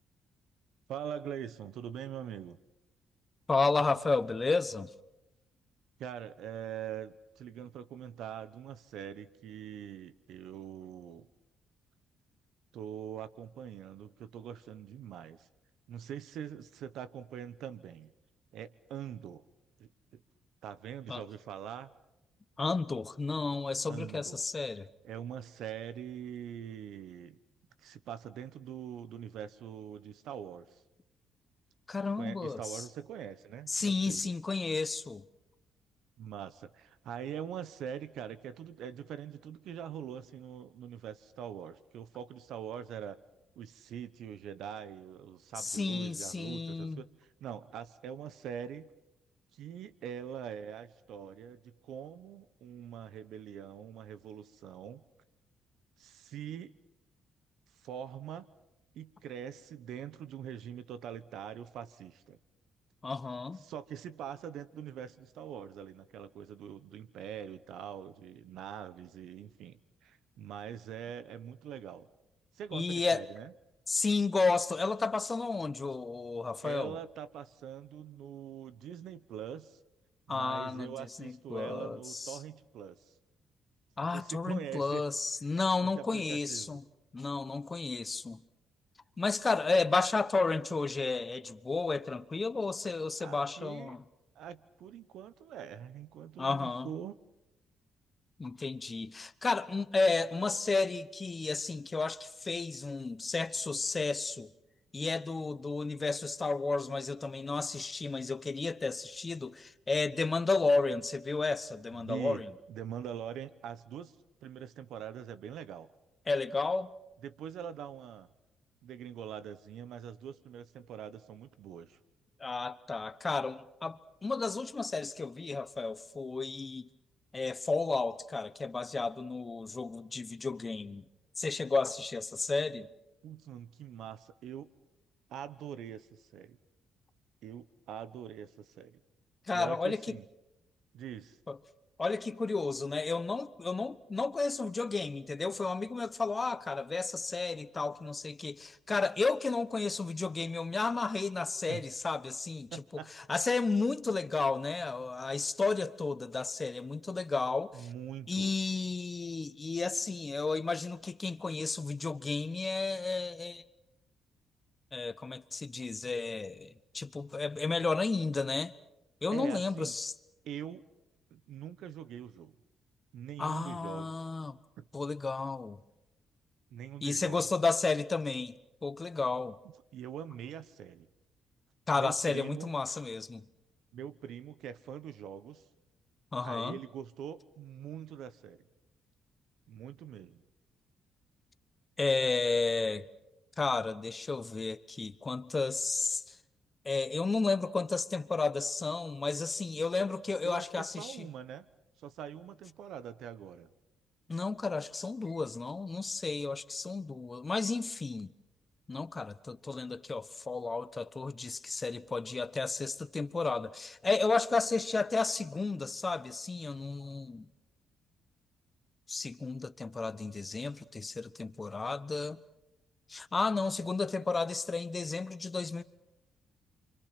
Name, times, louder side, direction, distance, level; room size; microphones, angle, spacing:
voice 1, 0.9-2.6 6.0-11.3 12.7-15.5 15.9-18.1 18.5-19.4 19.8-20.2 20.6-21.9 23.9-24.5 25.0-27.4 27.8-30.8 32.2-34.3 36.2-43.2 43.5-48.9 49.5-55.0 56.0-56.7 57.7-58.5 58.9-62.4 63.6-72.1 72.5-73.5 76.6-79.8 80.3-83.1 84.1-85.0 86.0-86.8 93.2-94.0 94.3-97.2 111.9-112.4 112.7-114.1 114.4-115.9 117.2-118.3 118.8-122.0 133.2-134.7 135.3-136.6 137.4-139.0 139.5-140.2 140.9-141.4 151.7-151.8 152.7-153.1 157.7-158.5 169.3-170.0 170.4-170.8 171.3-172.5 173.1-174.3 174.8-174.9 176.7-177.5 179.9-181.1 182.0-182.7 183.9-185.6 186.4-188.6 189.7-190.4 200.4-201.7 202.0-203.7, right 9 dB, 80° right, 1.1 m, -43 dB
voice 2, 3.5-4.9 21.1-21.2 22.6-24.9 31.9-32.8 33.7-35.2 45.6-47.0 63.0-63.6 72.7-73.3 73.9-77.0 80.3-82.4 84.0-86.8 87.1-88.4 89.2-94.0 96.4-96.9 98.4-104.5 104.9-112.5 116.3-116.9 122.4-126.9 127.3-131.0 131.4-132.9 139.5-140.0 141.5-141.6 142.0-152.8 153.3-157.9 158.3-163.6 164.9-168.7 169.2-170.1 173.4-174.6 174.9-175.8 177.0-178.5 178.8-179.6 181.9-183.5 186.3-186.8 192.0-193.1 193.6-196.4 196.8-201.3 204.3-208.3 208.9-217.4 219.1-222.4 223.1-225.8, left 3 dB, 30° left, 1.1 m, -32 dB
28.5 x 25.5 x 6.0 m
cardioid pair, 90°, 0 cm